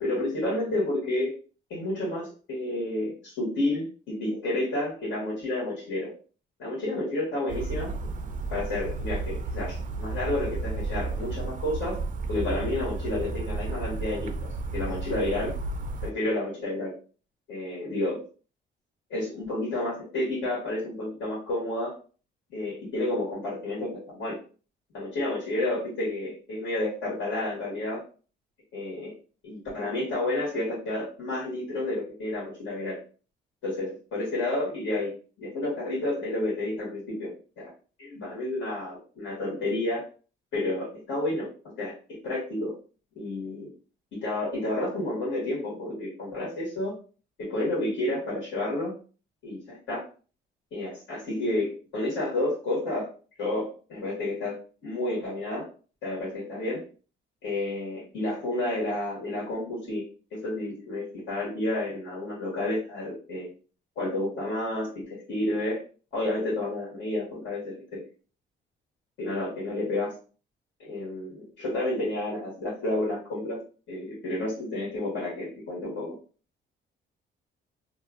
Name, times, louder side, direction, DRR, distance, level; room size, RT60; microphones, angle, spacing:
voice 1, 0.0-1.3 1.7-6.1 6.6-7.9 8.5-12.0 12.3-15.5 16.0-17.0 17.5-18.2 19.1-22.0 22.5-24.4 24.9-28.0 28.7-29.1 29.4-33.0 33.6-35.1 35.4-37.7 38.0-40.0 40.5-41.5 41.8-42.7 43.1-43.7 44.1-47.0 47.4-48.9 49.4-50.1 50.7-53.1 53.4-55.7 56.0-56.8 57.4-60.1 60.3-63.5 63.9-65.8 66.1-68.0 69.2-70.1 70.8-73.6 73.9-76.1, left 1 dB, 75° left, -6 dB, 1.4 m, -30 dB
sound 1, 7.5-16.1, right 3 dB, 40° right, 0.4 m, -32 dB
2.6 x 2.5 x 2.4 m, 0.38 s
cardioid pair, 90°, 20 cm